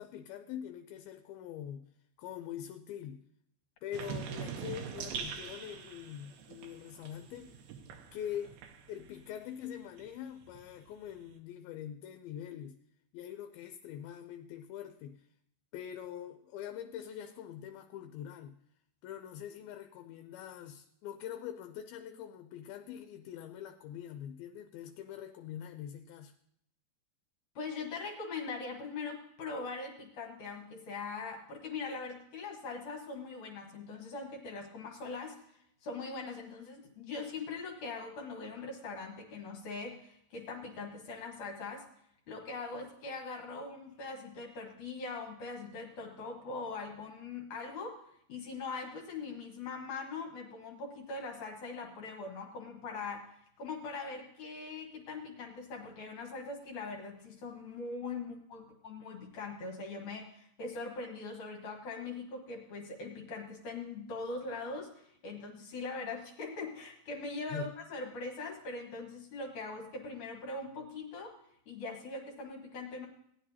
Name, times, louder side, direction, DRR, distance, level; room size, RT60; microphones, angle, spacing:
voice 1, 0.0-1.9 2.2-3.2 3.8-7.6 8.1-8.6 8.9-12.8 13.1-15.3 15.7-18.5 19.0-26.3 67.5-67.7, left 10 dB, 80° left, 7 dB, 2.5 m, -44 dB
sound 1, 3.9-9.3 9.6-11.3, right 7 dB, 75° right, 2.5 m, -44 dB
voice 2, 27.6-35.4 35.8-41.9 42.3-48.0 48.3-53.3 53.6-71.4 71.7-73.1, left 3 dB, 60° left, 0 dB, 2.5 m, -41 dB
17.5 x 10.0 x 2.8 m, 0.71 s
omnidirectional pair, 4.4 m